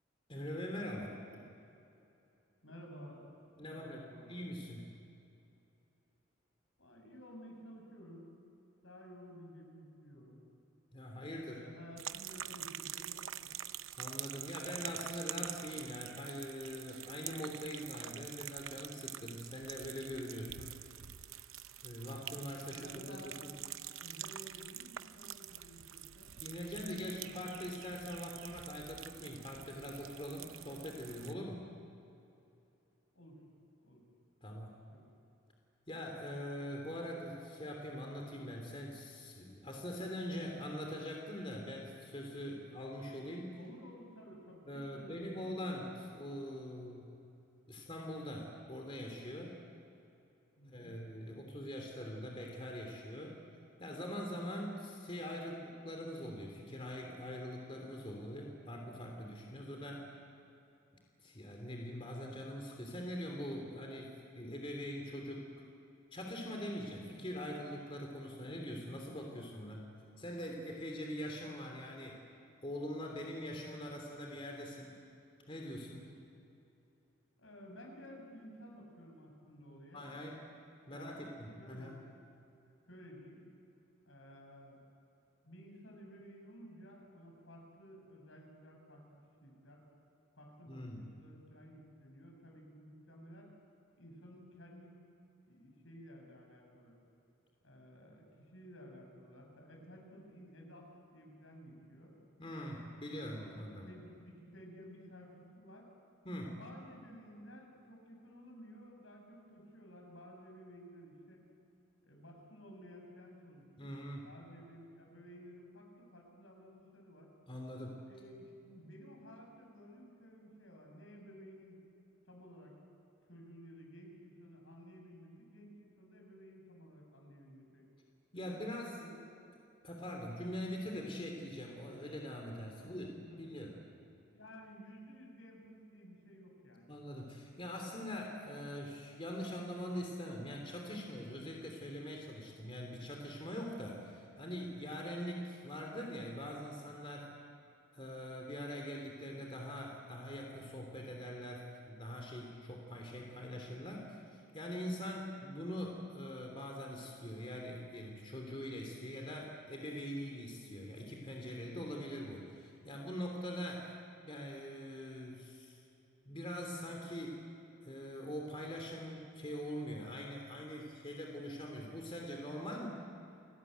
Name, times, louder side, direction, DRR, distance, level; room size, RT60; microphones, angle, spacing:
voice 1, 0.3-1.4 3.6-4.9 10.9-11.6 13.9-20.8 21.8-23.6 26.4-31.6 34.4-34.8 35.9-43.5 44.7-47.1 47.7-49.5 50.7-53.4 53.8-60.0 61.2-65.6 66.1-72.2 72.6-75.0 75.5-76.1 79.9-80.4 80.9-82.0 90.7-91.1 102.4-103.9 106.2-106.6 113.8-114.3 117.5-118.0 128.3-128.9 129.8-133.8 136.9-147.3 147.9-163.9 164.2-165.8 166.2-167.4 167.8-172.9, equal, 25° left, 1 dB, 3.1 m, -43 dB
voice 2, 2.6-3.3 3.6-4.5 6.8-8.3 8.8-10.4 11.4-13.5 22.7-23.4 24.0-26.4 33.2-33.4 33.8-34.1 34.9-35.1 43.6-45.4 50.6-51.4 77.4-80.2 80.9-82.0 82.9-83.5 84.1-84.8 85.4-89.8 90.4-93.5 94.0-95.0 95.5-97.0 97.6-102.2 103.1-103.3 103.6-105.9 106.4-111.5 112.0-117.3 118.1-121.8 122.3-122.8 123.3-127.9 128.3-129.2 132.8-133.0 133.3-133.4 133.7-133.8 134.3-136.9, equal, 75° left, 1 dB, 7.2 m, -54 dB
Water drip, 12.0-31.3, right 11 dB, 85° right, 0.7 m, -46 dB
30.0 x 21.0 x 9.4 m, 2.8 s
head